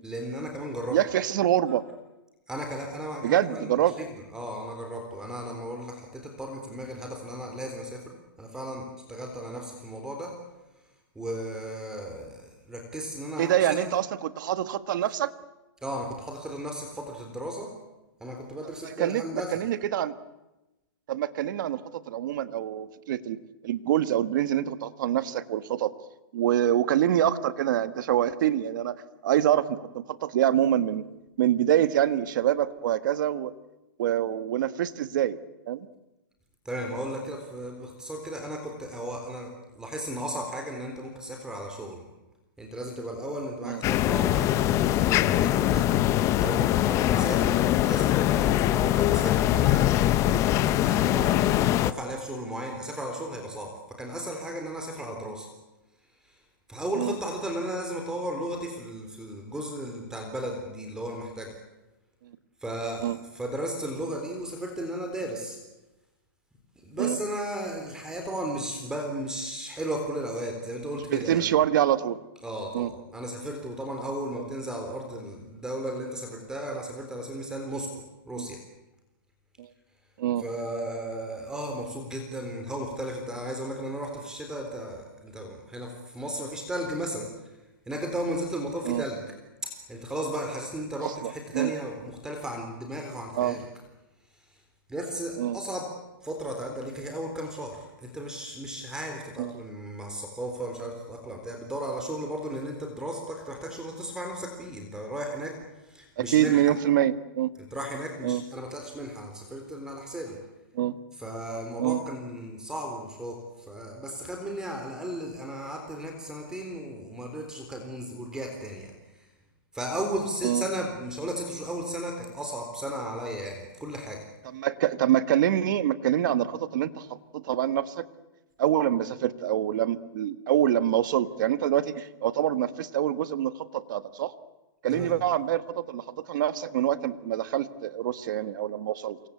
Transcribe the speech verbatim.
لان انا كمان جربت. يكفي احساس الغربه. انا كلا انا بجد جربت. اه انا جربته. انا لما اقول لك حطيت التارجت في دماغي، الهدف ان انا لازم اسافر، انا فعلا اشتغلت على نفسي في الموضوع ده وركزت ان انا ايه ده؟ يعني انت اصلا كنت حاطط خطه لنفسك؟ اه انا كنت حاطط خطه لنفسي في فتره الدراسه. انا كنت بدرس كلمني كلمني كده عن طب ما اتكلمنا عن الخطط عموما، او فكره الجولز او البلانز اللي انت كنت حاططها لنفسك والخطط، و- وكلمني اكتر كده. يعني انت شوقتني، يعني انا عايز اعرف انت كنت مخطط ليه عموما من من بدايه يعني شبابك وهكذا، و... و... ونفذت ازاي، فاهم؟ تمام. اقول لك كده في- باختصار كده. انا كنت هو انا لاحظت ان اصعب حاجه ان انت ممكن تسافر على شغل. انت لازم تبقى الاول انت معاك مم. عليها في شغل معين. اسافر على شغل هيبقى صعب، فكان اسهل حاجه ان انا اسافر على دراسه. فاول خطه حطيتها ان انا لازم اطور لغتي في ال- في الجزء بتاع البلد دي اللي هو المحتاجه. ف... مم. فدرست اللغه دي وسافرت ان انا دارس. بس مم. انا الحياه طبعا مش ب... مش حلوه في كل الاوقات زي ما انت قلت كده بتمشي يعني. وردي على طول. اه مم. طبعا انا سافرت، وطبعا اول ما بتنزل على ارض الدوله اللي انت سافرتها، انا سافرت على سبيل المثال موسكو روسيا. فا مم. اه مبسوط جدا. هو مختلف. انت عايز اقول لك ان انا رحت في الشتاء. انت انت هنا في مصر مفيش تلج مثلا، هناك انت اول ما نزلت المطار في مم. تلج. انت خلاص بقى حاسس ان انت رحت في اصلا. حته مم. تانية مختلفه عن دماغك وعن اه. خيالك. بس مم. اصعب فتره تعدى ليك هي اول كام شهر. انت مش مش عارف تتاقلم مع الثقافه، مش عارف تتاقلم بتاع بتدور على شغل برضه، لان انت دراستك انت محتاج شغل تصرف على نفسك فيه. انت رايح هناك مش اكيد مليون في منحه. المية. مم. انت رايح هناك مش مم. انا ما طلعتش منحه، انا سافرت من على حسابي. مم. فالموضوع مم. كان صعب وشاق. فبس خد مني على الاقل. انا قعدت هناك سنتين وما قدرتش وكان- ورجعت تاني يعني. فاول ست مم. سنه مش هقول لك ست شهور، اول سنه كانت اصعب سنه عليا يعني في كل حاجه. طب ما ك... طب ما تكلمني ما تكلمني عن الخطط اللي انت حطيتها بقى لنفسك اول لما سافرت، او لم... اول لما وصلت. يعني انت دلوقتي يعتبر نفذت اول جزء من الخطه بتاعتك، صح؟ كلمني تمام. بقى عن باقي الخطط اللي حطيتها لنفسك من وقت ما دخلت روسيا، يعني او لما وصلت.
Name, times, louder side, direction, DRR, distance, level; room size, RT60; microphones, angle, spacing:
voice 1, 0.0-1.1 2.5-10.4 11.2-13.9 15.1-15.2 15.8-17.7 18.2-19.6 36.7-42.0 42.6-50.1 50.7-55.5 56.2-56.4 56.7-61.6 62.6-65.6 66.8-71.6 72.4-78.6 80.4-87.3 87.9-89.4 89.6-93.7 94.9-95.9 96.2-106.7 107.6-110.4 111.1-119.2 119.7-124.2 134.9-135.2, right 1 dB, 5° right, 3 dB, 3.8 m, -35 dB
voice 2, 0.9-1.8 3.2-4.0 13.4-15.3 18.8-20.2 21.1-23.4 23.6-25.9 26.3-29.0 29.2-31.1 31.4-33.5 34.0-35.4 35.7-35.9 43.6-43.8 50.3-50.4 56.9-57.1 63.0-63.2 67.0-67.2 71.1-72.2 72.7-72.9 78.4-78.5 79.6-79.7 80.2-80.4 88.8-89.0 91.0-91.7 93.4-93.6 95.4-95.6 99.4-99.6 106.2-107.5 108.2-108.4 110.7-111.0 111.8-112.0 120.4-120.6 124.5-128.0 128.6-134.3 134.8-139.2, right 11 dB, 55° right, 13 dB, 1.6 m, -25 dB
sound 1, 43.8-51.9, left 13 dB, 25° left, 0.9 m, -23 dB
27.5 x 25.0 x 8.6 m, 1.0 s
hypercardioid pair, 150°, 13 cm